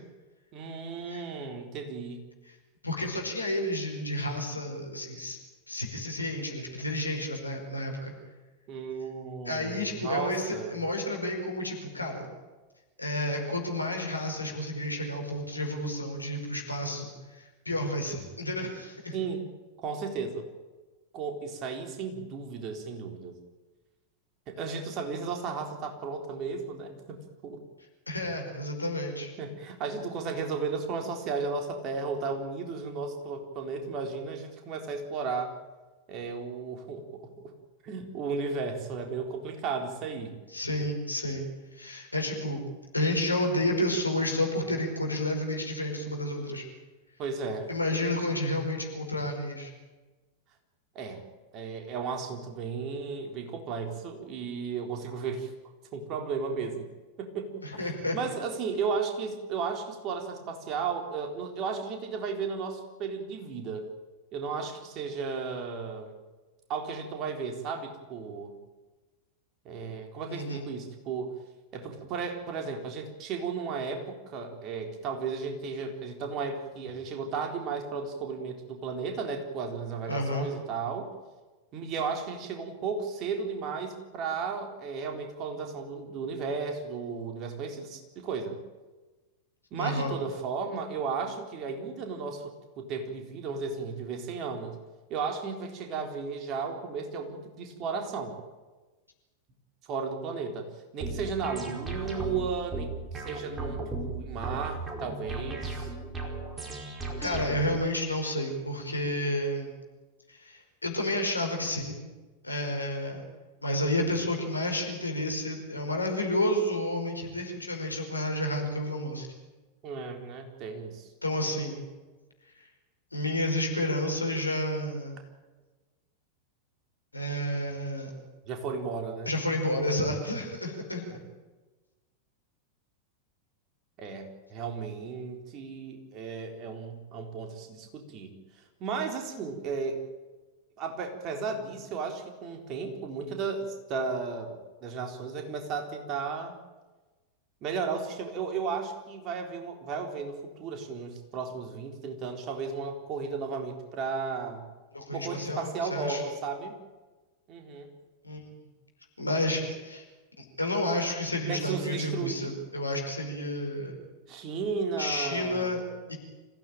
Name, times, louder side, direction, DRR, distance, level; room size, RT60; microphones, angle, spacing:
voice 1, 0.5-2.2 8.7-10.7 19.1-19.4 19.8-20.5 21.1-23.3 24.5-27.6 29.4-35.6 36.1-37.5 37.8-40.3 47.2-47.7 50.9-51.2 51.5-55.5 55.9-56.9 57.2-63.9 64.3-66.1 66.7-68.6 69.6-71.3 71.7-81.1 81.7-88.6 89.7-94.8 95.1-98.4 99.9-105.9 119.8-121.1 128.5-129.3 134.0-138.3 138.8-140.0 140.8-146.6 147.6-154.6 155.1-156.8 157.5-157.9 161.5-162.6 164.3-165.8, right 5 dB, 35° right, 3 dB, 4.0 m, -34 dB
voice 2, 2.8-5.4 5.7-8.1 9.5-12.3 13.0-19.1 28.1-29.3 40.5-41.5 41.7-42.6 42.9-46.7 47.7-49.7 57.6-58.2 70.3-70.7 80.1-80.5 89.8-90.1 107.2-109.7 110.4-112.0 112.4-113.3 113.6-119.3 121.2-121.8 123.1-125.2 127.1-128.1 129.3-131.2 154.9-156.2 158.2-158.4 159.2-160.0 160.4-164.0 165.0-165.8 166.1-166.2, left 1 dB, 80° left, 2 dB, 5.1 m, -30 dB
sound 1, 101.0-107.9, right 3 dB, 15° right, 4.8 m, -36 dB
25.5 x 16.5 x 9.1 m, 1.2 s
figure-of-eight pair, 90°, 0 cm